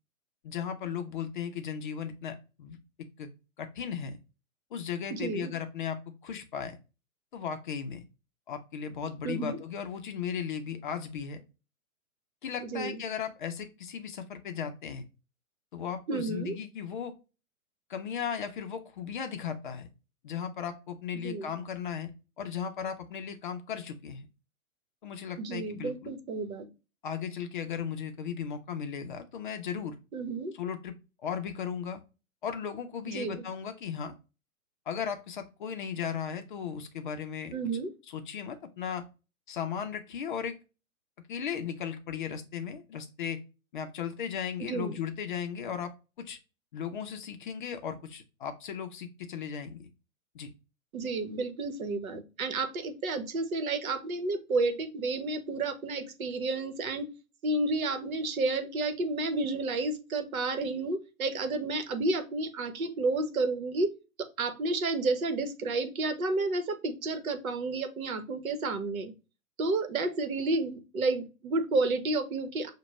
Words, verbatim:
जहाँ पर लोग बोलते हैं कि जनजीवन इतना व एक कठिन है, उस जगह पे भी जी। अगर अपने आप को खुश पाएँ, तो वाक़ई में आपके लिए बहुत हुँ, बड़ी बात हुँ। होगी और वो चीज़ मेरे लिए भी आज भी है, कि लगता है जी। कि अगर आप ऐसे किसी भी सफ़र पे जाते हैं, तो वो आपको हुँ, हुँ। ज़िंदगी की वो कमियाँ या फिर वो खूबियाँ दिखाता है, जहाँ पर आपको अपने लिए जी। काम करना है और जहाँ पर आप अपने लिए काम कर चुके हैं। तो मुझे लगता है कि जी, बिल्कुल, बिल्कुल सही बात। आगे चल के अगर मुझे कभी भी मौका मिलेगा, तो मैं ज़रूर हुँ, हुँ। सोलो ट्रिप और भी करूँगा और लोगों को भी यही जी। बताऊँगा कि हाँ, अगर आपके साथ कोई नहीं जा रहा है, तो उसके बारे में हुँ, कुछ हुँ। सोचिए मत, अपना सामान रखिए और एक अकेले निकल पड़िए रास्ते में। रास्ते में आप चलते जाएँगे, लोग जी। जुड़ते जाएँगे और आप कुछ लोगों से सीखेंगे और कुछ आपसे लोग सीख के चले जाएँगे। जी। जी, बिल्कुल सही बात एंड आपने इतने अच्छे से लाइक आपने इतने पोएटिक वे में पूरा अपना एक्सपीरियंस एंड सीनरी आपने शेयर किया कि मैं विजुअलाइज़ कर पा रही हूँ। लाइक अगर मैं अभी अपनी आँखें क्लोज़ करूँगी, तो आपने शायद जैसा डिस्क्राइब किया था, मैं वैसा पिक्चर कर पाऊँगी अपनी आँखों के सामने। तो that's really like good quality of you कि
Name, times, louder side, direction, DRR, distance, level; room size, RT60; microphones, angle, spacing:
voice 1, 0.4-2.8 3.2-3.3 3.6-4.2 4.7-6.8 7.3-8.0 8.5-11.4 12.4-15.0 15.7-17.1 17.9-19.9 20.2-22.1 22.4-24.3 25.0-26.1 27.0-30.0 30.6-30.9 31.2-32.0 32.4-34.1 34.9-37.5 38.1-39.0 39.5-40.6 41.3-43.4 43.7-45.9 46.2-46.4 46.7-49.9 50.3-50.5, left 7 dB, 35° left, 6 dB, 0.5 m, -36 dB
voice 2, 5.1-5.5 9.2-9.6 12.6-13.0 16.1-16.6 21.1-21.5 25.4-26.7 30.1-30.5 33.1-33.4 37.5-37.9 44.6-45.0 50.9-57.1 57.4-63.9 64.2-69.1 69.6-72.7, right 3 dB, 70° right, 9 dB, 1.1 m, -31 dB
6.1 x 2.2 x 3.0 m, 0.30 s
hypercardioid pair, 140°, 43 cm